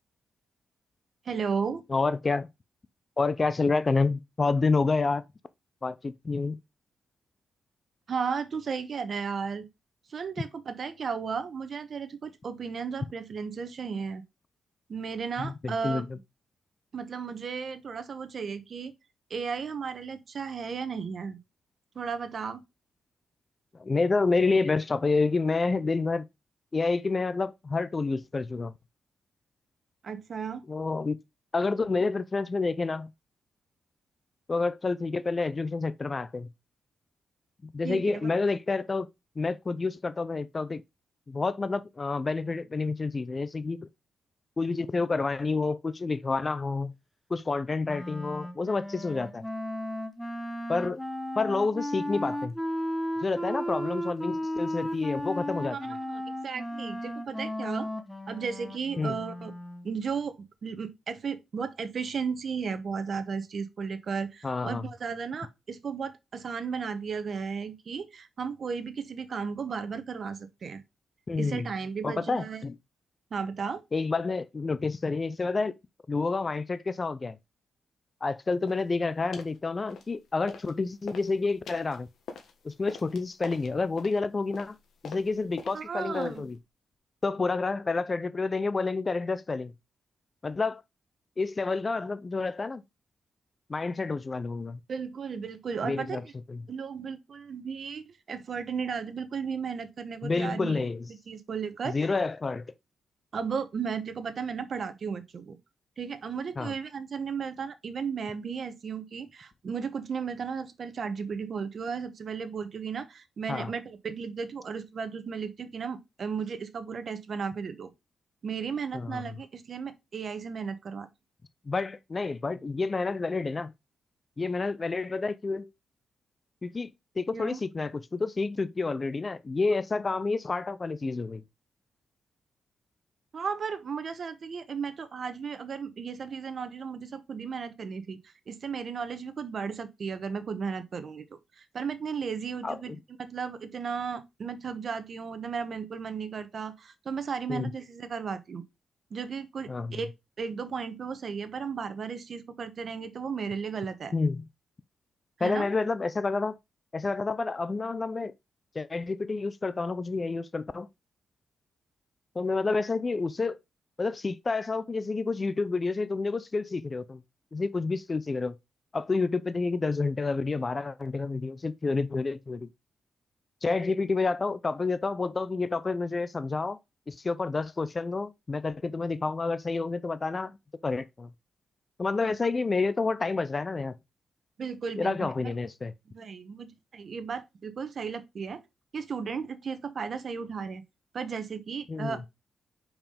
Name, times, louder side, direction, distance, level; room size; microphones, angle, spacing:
voice 1, 1.2-1.8 8.1-9.7 10.1-14.2 14.9-16.0 16.9-18.9 19.3-21.4 21.9-22.6 30.0-30.7 37.8-38.3 55.7-57.9 58.3-59.5 59.8-70.8 71.4-72.6 73.3-73.8 85.7-86.4 94.9-96.3 96.7-100.9 101.3-102.0 103.3-105.6 106.0-117.9 118.4-121.1 127.3-127.6 133.3-138.2 138.5-142.9 143.2-148.6 149.1-150.1 150.4-154.1 155.4-155.7 184.6-185.3 186.1-188.6 188.9-190.8 191.1-192.3, right 6 dB, 55° right, 1.1 m, -35 dB
voice 2, 1.9-2.5 3.2-5.2 5.8-6.6 15.4-16.2 23.7-26.3 26.7-28.7 30.7-31.2 31.5-33.1 34.5-36.5 37.6-39.1 39.4-40.8 41.3-43.9 44.6-46.9 47.3-49.4 50.7-51.0 51.4-52.5 53.2-55.8 59.0-59.2 64.4-64.8 71.3-71.7 72.0-72.8 73.9-75.7 76.1-77.4 78.2-82.1 82.6-84.8 85.0-86.6 87.2-89.7 90.4-90.8 91.4-92.8 93.7-94.8 95.8-96.2 96.5-96.6 100.2-101.1 101.8-102.6 106.6-106.7 113.5-113.7 118.9-119.3 121.7-123.7 124.4-125.7 126.6-126.9 127.2-131.4 142.6-143.0 147.5-147.7 149.7-150.0 154.1-154.5 155.4-156.6 156.9-158.3 158.7-160.9 162.4-163.6 164.0-167.2 167.5-168.6 168.9-172.7 173.6-176.8 177.1-180.6 180.8-181.3 182.0-184.0 185.0-185.9 191.9-192.2, left 3 dB, 30° left, 0.5 m, -29 dB
Wind instrument woodwind instrument, 47.8-59.9, equal, 5° left, 1.1 m, -35 dB
sound 1, 78.7-78.9 79.3-79.6 79.9-80.7 81.0-86.6, left 5 dB, 75° left, 1.5 m, -45 dB
5.5 x 4.8 x 5.2 m
cardioid pair, 100°, 0 cm